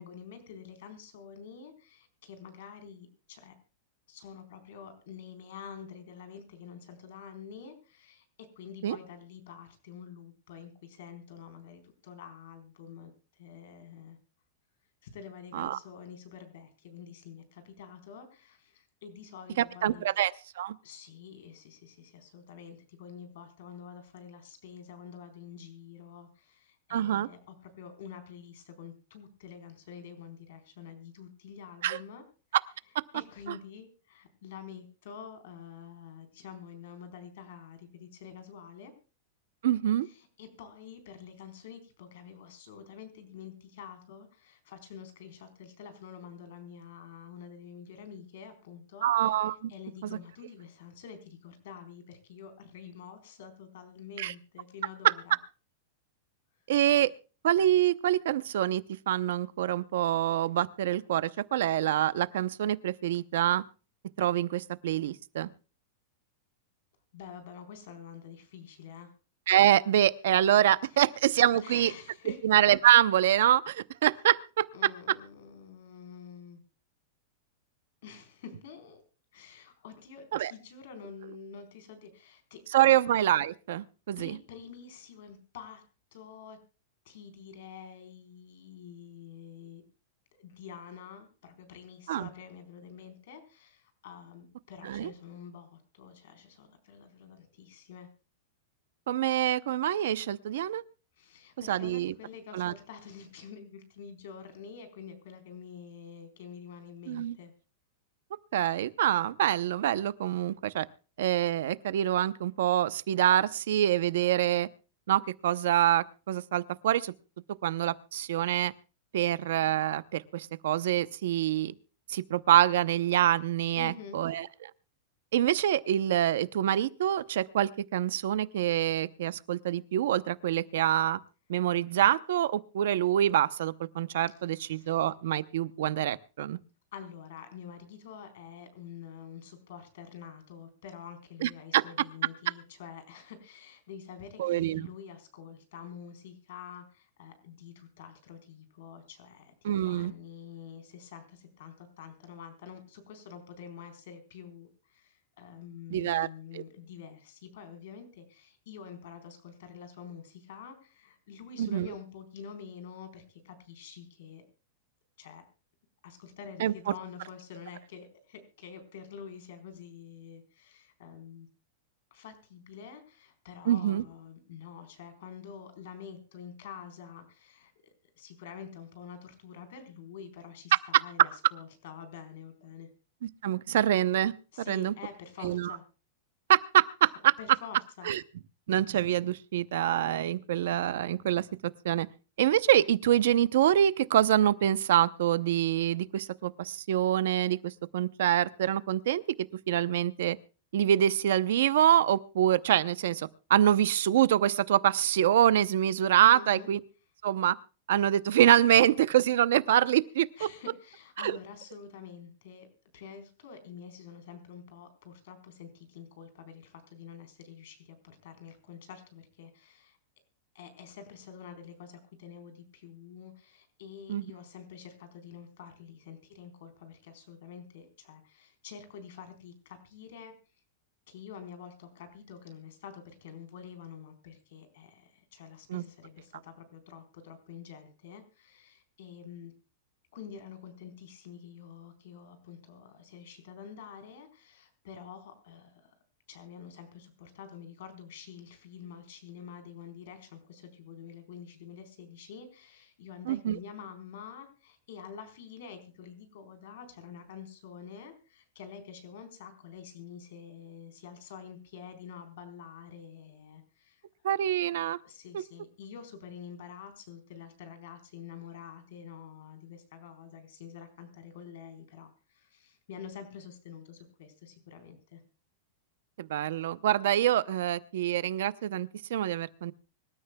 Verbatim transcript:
Vengono in mente delle canzoni che magari, cioè, sono proprio nei meandri della mente che non sento da anni e quindi poi Sì. da lì parte un loop in cui sento, no, magari tutto l'album, tutte tutte le varie Ah. canzoni super vecchie, quindi sì, mi è capitato e di Ti solito capita ancora poi adesso? sì, sì, sì, sì, sì, assolutamente. Tipo ogni volta quando vado a fare la spesa, quando vado in giro, Ah-ah. ehm, ho proprio una playlist con tutte le canzoni dei One Direction di tutti gli album e quindi la metto, uhm, diciamo in modalità ripetizione casuale Mh-mh. e poi per le canzoni tipo che avevo assolutamente dimenticato, faccio uno screenshot del telefono, lo mando alla mia a una delle mie migliori amiche, appunto, Oh, e le che dico: cosa "Ma tu di carina. questa canzone ti ricordavi?" Perché io rimossa totalmente fino ad ora. E quali quali canzoni ti fanno ancora un po' battere il cuore? Cioè qual è la la canzone preferita che trovi in questa playlist? Beh, vabbè, ma questa è una domanda difficile, eh. Eh, beh, e allora siamo qui per pettinare le bambole, no? Mhmm Oddio, Vabbè. ti giuro non non ti so dire. Ti Story of my life, pri così. primissimo impatto ti direi Diana, proprio primissima, Ah. prima che mi è venuta in mente, uhm, però ce ne Okay. sono un botto, cioè ce sono davvero, davvero tantissime. Come come mai hai scelto Diana? Cos'ha Perché è una di di quelle che ho particolare? ascoltato di più negli ultimi giorni e quindi è quella che mi che mi rimane in Mh. mente. Okay, ah, bello, bello comunque, cioè, ehm, è carino anche un po' sfidarsi e vedere, no, che cosa che cosa salta fuori, soprattutto quando la passione per per queste cose si si propaga negli anni, ecco. Mh-mh. E e invece il il tuo marito, c'è qualche canzone che che ascolta di più, oltre a quelle che ha memorizzato, oppure lui basta, dopo il concerto ha deciso mai più One Direction? Allora, mio marito è un un supporter nato, però anche lui ha i suoi limiti, cioè devi sapere che Poverino. lui ascolta musica, ehm, di tutt'altro tipo, cioè tipo Mh. anni sessanta, settanta, ottanta, novanta, non su questo non potremmo essere più, Diversi. ehm, diversi. Poi ovviamente io ho imparato ad ascoltare la sua musica, lui sulla Mh-mh. mia un pochino meno, perché capisci che cioè ascoltare È un po' reggaeton forse non è particolare. che che per lui sia così, ehm, fattibile, Mh-mh. però no, cioè quando la metto in casa, uhm, sicuramente è un po' una tortura per lui, però ci sta e le ascolta, va bene, va bene. Diciamo che s'arrende, s'arrende Sì, un eh, per pochettino. forza. Eh, per forza. Non c'è via d'uscita in quella in quella situazione. E invece i tuoi genitori che cosa hanno pensato di di questa tua passione, di questo concerto? Erano contenti che tu finalmente li vedessi dal vivo oppur cioè nel senso, hanno vissuto questa tua passione smisurata e Mh-mh. quindi insomma hanno detto: "Finalmente così non ne parli più." Allora, assolutamente. Prima di tutto i miei si sono sempre un po' purtroppo sentiti in colpa per il fatto di non essere riusciti a portarmi al concerto perché è è sempre stata una delle cose a cui tenevo di più e io ho Mh-mh. sempre cercato di non farli sentire in colpa perché assolutamente cioè cerco di fargli capire che io a mia volta ho capito che non è stato perché non volevano, ma perché, ehm, cioè la Non spesa si sarebbe poteva. stata proprio troppo, troppo ingente. Ehm, quindi erano contentissimi che io che io appunto sia riuscita ad andare, però, uhm, cioè mi hanno sempre supportato. Mi ricordo uscì il film al cinema dei One Direction, questo tipo duemilaquindici, duemilasedici, io andai con Mh-mh. mia mamma e alla fine, ai titoli di coda, c'era una canzone che a lei piaceva un sacco, lei si mise si alzò in piedi, no, a ballare. Che carina. Sì, sì, io super in imbarazzo, tutte le altre ragazze innamorate, no, di questa cosa, che si misero a cantare con lei, però mi hanno sempre sostenuto su questo sicuramente. Che bello. Guarda io, ehm, ti ringrazio tantissimo di aver con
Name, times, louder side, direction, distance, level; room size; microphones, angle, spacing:
voice 1, 0.0-3.6 4.1-14.2 15.0-20.1 20.8-32.2 33.1-38.9 40.0-49.1 49.4-55.4 56.5-56.6 67.1-69.1 70.9-71.1 71.6-72.4 74.7-76.6 78.0-79.0 79.3-83.0 84.2-85.8 86.1-86.6 87.0-89.8 90.3-98.1 101.1-107.5 123.8-124.2 134.4-135.0 136.9-164.4 165.2-165.4 166.0-171.5 172.1-182.9 184.5-185.8 187.0-188.1 206.3-206.7 210.4-212.7 212.9-220.0 220.5-230.4 231.1-239.5 240.1-245.9 246.3-264.3 265.0-275.2, left 7 dB, 55° left, 4.1 m, -47 dB
voice 2, 19.6-20.3 20.6-20.7 26.9-27.3 31.8-32.0 39.6-40.1 49.0-49.7 54.2-54.3 55.0-55.1 56.7-57.1 57.4-63.6 64.2-65.5 69.5-71.9 72.4-74.7 80.3-80.5 82.7-84.4 92.1-92.3 94.9-95.1 99.1-100.8 101.7-102.1 102.5-102.7 107.1-107.3 108.5-110.9 111.2-114.7 115.1-117.1 117.6-118.7 119.1-121.7 122.1-124.5 125.3-131.2 131.5-136.6 141.4-141.8 144.4-144.9 149.6-150.1 155.9-156.3 156.5-156.6 161.6-161.9 166.6-166.7 173.7-174.0 183.4-184.3 184.7-184.9 185.4-185.8 186.5-187.3 188.1-188.2 188.7-191.5 191.8-192.1 192.4-199.2 199.7-200.4 200.7-206.8 207.2-207.6 207.9-210.5 211.2-211.4 224.1-224.2 235.7-235.8 253.3-253.6 264.2-265.0 276.2-279.7, right 11 dB, 65° right, 0.7 m, -25 dB
25.0 x 13.0 x 2.3 m
supercardioid pair, 180°, 0 cm